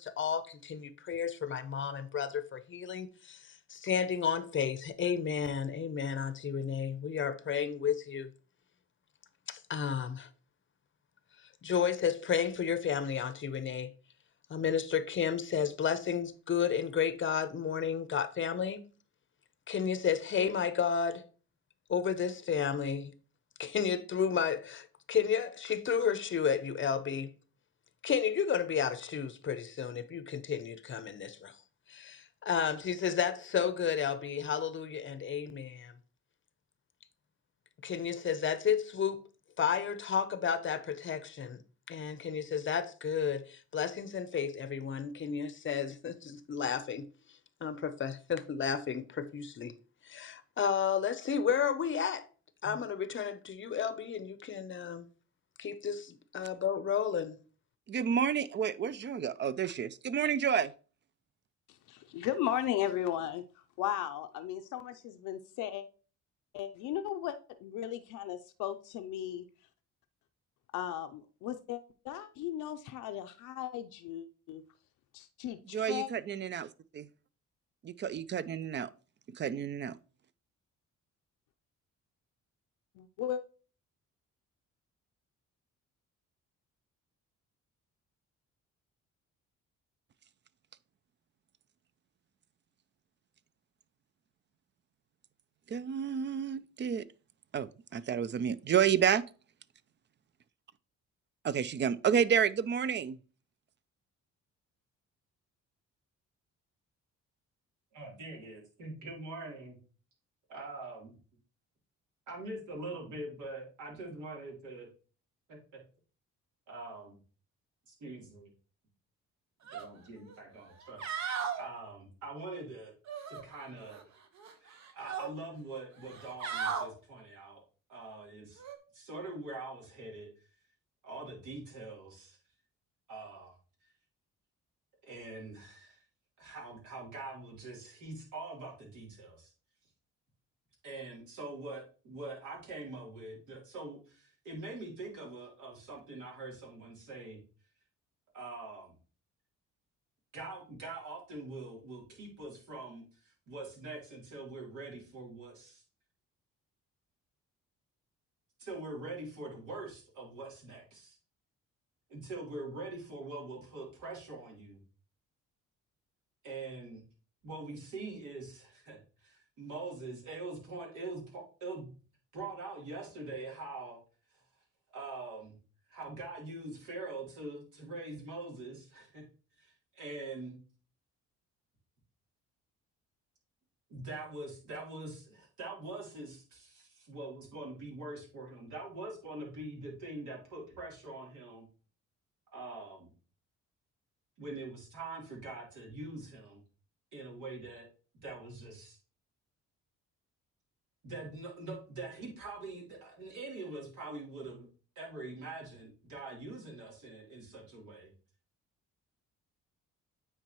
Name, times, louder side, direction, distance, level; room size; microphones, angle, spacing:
voice 1, 0.0-3.4 3.7-8.3 9.5-10.3 11.6-14.0 14.5-18.8 19.7-21.3 21.9-23.1 23.6-27.3 28.0-31.6 31.9-35.9 37.8-39.2 39.6-41.6 41.9-47.1 47.6-49.8 50.1-52.3 52.6-55.1 55.6-57.4, left 7 dB, 40° left, 0.6 m, -32 dB
voice 2, 57.9-60.7 75.7-77.1 77.8-78.9 79.3-80.0 95.7-97.0 97.5-99.2 101.5-103.2, right 8 dB, 40° right, 0.4 m, -30 dB
voice 3, 61.7-65.8 66.5-69.5 70.7-74.6 75.1-76.1 82.9-83.4, left 11 dB, 85° left, 0.5 m, -36 dB
voice 4, 107.9-109.8 110.5-111.2 112.3-114.9 115.5-115.8 116.7-117.1 117.9-118.5 119.7-121.0 121.5-122.9 123.3-124.0 124.6-127.6 127.9-128.6 128.9-130.3 131.0-132.4 133.1-133.5 135.1-136.0 136.4-139.5 140.8-147.4 148.3-149.0 150.3-155.8 158.6-161.2 162.1-164.8 166.4-167.0 167.4-171.9 172.3-174.0 174.9-175.6 175.9-179.2 179.6-180.6 183.9-191.7 192.5-193.1 194.4-196.6 197.1-197.9 198.2-199.0 201.0-204.7 204.9-208.1, right 2 dB, 80° right, 3.3 m, -44 dB
sound 1, 119.7-119.9 120.3-120.4 120.8-121.6 123.1-124.0 124.4-125.3 126.0-126.9 128.6-128.8, right 7 dB, 65° right, 1.2 m, -37 dB
8.9 x 4.6 x 3.0 m
cardioid pair, 90°, 30 cm